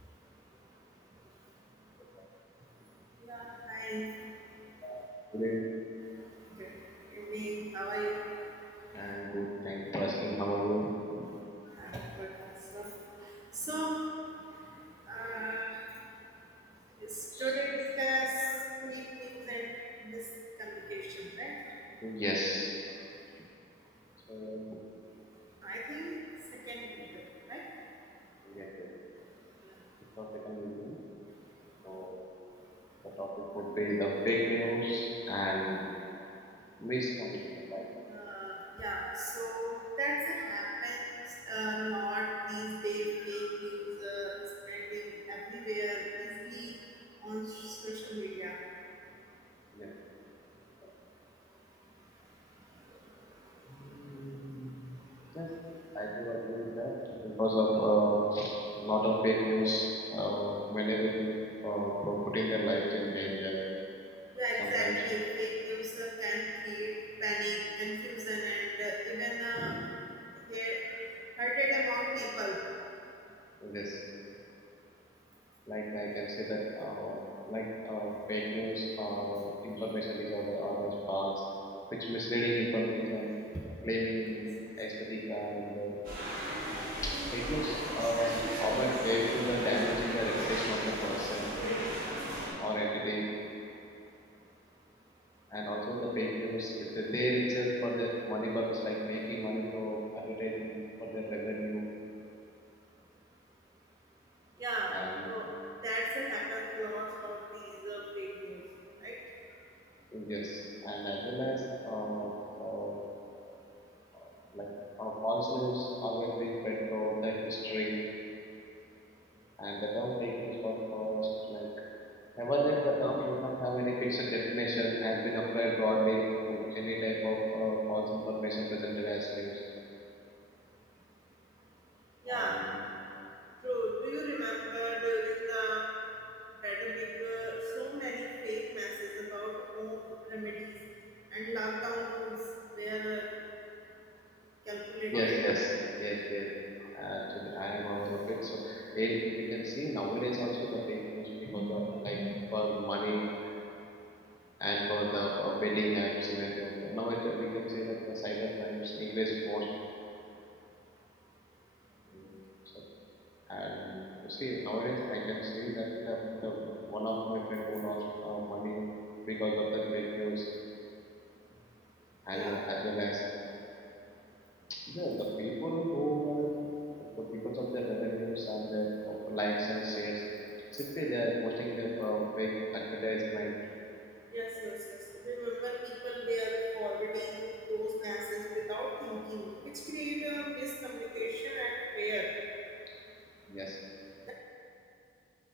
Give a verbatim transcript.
Yeah, hi. Today Good evening. How are you? I'm good. Thank you for asking. How are you? I'm good also. So, uh, is today discuss fake news and miscommunication, right? Yes. So, I think second video, right? yes, yes. Yeah. It's our second video. So, the topic would be the fake news and miscommunication, right? Uh, yeah. So that's happens a lot these days. Fake news uh, spreading everywhere easily on social media. Yes. Mm, yes, I do agree with that because of a lot of fake news. Uh, many people uh, pu- putting their lives in danger. Yeah, Sometimes, exactly. Fake news uh, can create panic, confusion, and uh, even uh, hate, hurted among people. yes, like I can say that uh, like uh, fake news uh, information disorder or else false, which misleading information claiming aesthetic and uh, fake news uh, often aimed at damaging the reputation of the person or entity, and also the fake news if they they itself for their money purpose like making money for advertising for their revenue Yeah, and so that's what happens lots of these uh, fake news, right? yes and as well as uh, uh, like uh, false news always being spread throughout the history, and the term fake news was first like nevertheless the term does not have any fixed definition has been applied broadly to any type of uh, false information presented as news. Yeah, And true. Do you remember during the pandemic, uh, so many fake messages about home remedies and lockdown rules were uh, yes, calculated? yes, yes, yes. Actually, I am also afraid. So, eh, we can see nowadays also the fake news because of like for money and for the uh, betting apps even though now it, we can say that the cyber crimes increased most. Mm, so and see nowadays I can see that the, the one of my friend who lost uh, money because of the fake news and Yeah, uh, as well as yeah the people who were uh, because of their revenues and their uh, likes and shares simply they are posting their uh, fake advertisement. yes, yes, yes. Remember, people were forwarding those messages without thinking, which create a miscommunication and fear. Yes,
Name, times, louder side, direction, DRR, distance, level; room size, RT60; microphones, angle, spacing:
voice 1, 3.3-4.0 6.6-6.7 7.1-8.2 11.8-12.9 13.6-13.9 15.1-15.7 17.0-17.1 17.4-18.3 18.8-19.7 20.0-20.2 20.6-21.5 25.6-26.2 26.7-26.8 27.1-27.2 27.5-27.6 38.1-41.1 41.5-44.3 44.7-46.0 46.4-46.7 47.2-48.5 64.4-66.9 67.2-69.7 70.5-70.8 71.4-72.6 104.6-104.9 105.2-105.5 105.8-108.6 109.0-109.2 132.3-132.6 133.6-135.8 136.6-140.5 141.3-142.4 142.8-143.2 144.7-145.3 151.5-151.8 152.1-152.3 172.3-172.6 184.3-185.0 185.2-192.3, right 1 dB, 20° right, -3 dB, 0.4 m, -36 dB
voice 2, 5.3-5.7 8.9-11.3 17.3-17.5 22.0-22.7 23.4-23.5 24.3-24.6 28.4-28.9 30.2-31.0 31.8-32.2 33.0-35.9 36.8-37.8 43.4-43.6 49.7-49.9 50.8-50.9 53.7-55.0 55.3-55.5 55.9-61.3 61.6-63.6 64.6-64.9 69.6-69.9 73.6-74.0 75.7-77.2 77.5-81.3 81.9-83.3 83.8-84.5 84.8-86.0 87.3-91.5 92.6-93.2 95.5-101.9 104.9-105.5 110.1-113.0 114.2-114.7 115.0-118.0 119.6-121.7 122.4-129.6 132.3-132.8 134.3-134.6 145.1-145.7 146.0-146.5 146.8-152.2 152.5-153.5 154.6-159.7 162.1-162.4 163.5-168.8 169.3-170.4 172.2-173.2 174.9-176.5 176.9-180.2 180.8-183.6 193.5-193.8, equal, 20° left, -3 dB, 0.6 m, -34 dB
sound 1, 86.0-92.5, equal, 50° right, 1.3 m, -36 dB
8.8 x 4.0 x 2.7 m, 2.8 s
head